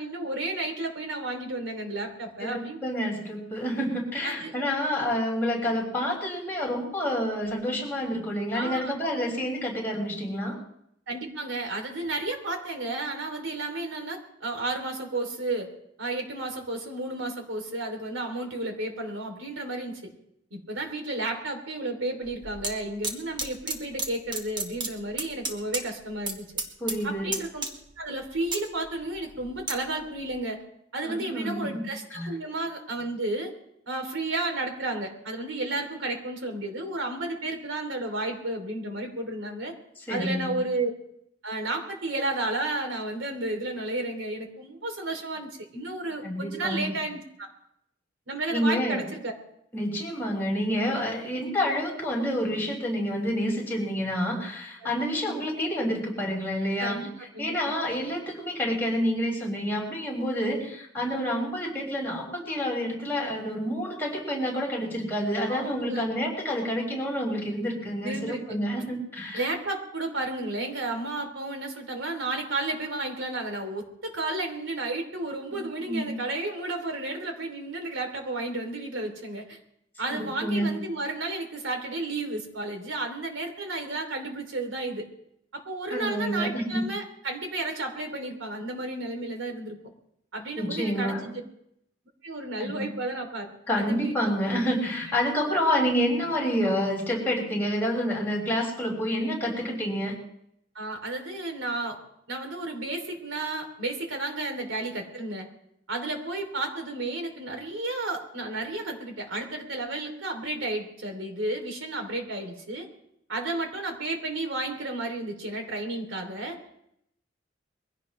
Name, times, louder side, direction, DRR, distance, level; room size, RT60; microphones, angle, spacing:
voice 1, 0.0-2.8 4.2-4.7 8.5-9.0 11.1-15.7 16.0-20.1 20.5-26.5 27.0-27.6 28.0-30.6 30.9-33.5 33.9-39.7 40.1-40.9 41.4-47.2 48.3-49.3 54.9-55.4 56.8-57.7 60.4-60.6 65.5-66.1 68.0-68.4 69.3-79.6 80.0-85.1 85.5-89.8 90.3-91.4 92.2-93.5 93.8-94.1 100.7-102.0 102.3-105.5 105.9-112.9 113.3-116.6, right 2 dB, 80° right, 4 dB, 3.2 m, -32 dB
voice 2, 2.4-10.6 26.8-27.3 31.0-31.8 32.1-32.3 40.1-40.5 46.2-46.9 48.5-49.0 49.7-57.0 57.4-69.4 75.5-76.2 80.1-80.8 85.9-86.9 90.6-91.3 92.6-92.9 93.7-100.2, equal, 10° left, -3 dB, 6.2 m, -28 dB
sound 1, 22.2-22.7 23.0-24.1 24.3-25.8 26.1-26.3 26.6-27.0 27.3-28.0 28.3-29.7 30.2-30.4, right 3 dB, 25° right, 1.7 m, -31 dB
22.5 x 16.5 x 3.3 m, 0.75 s
head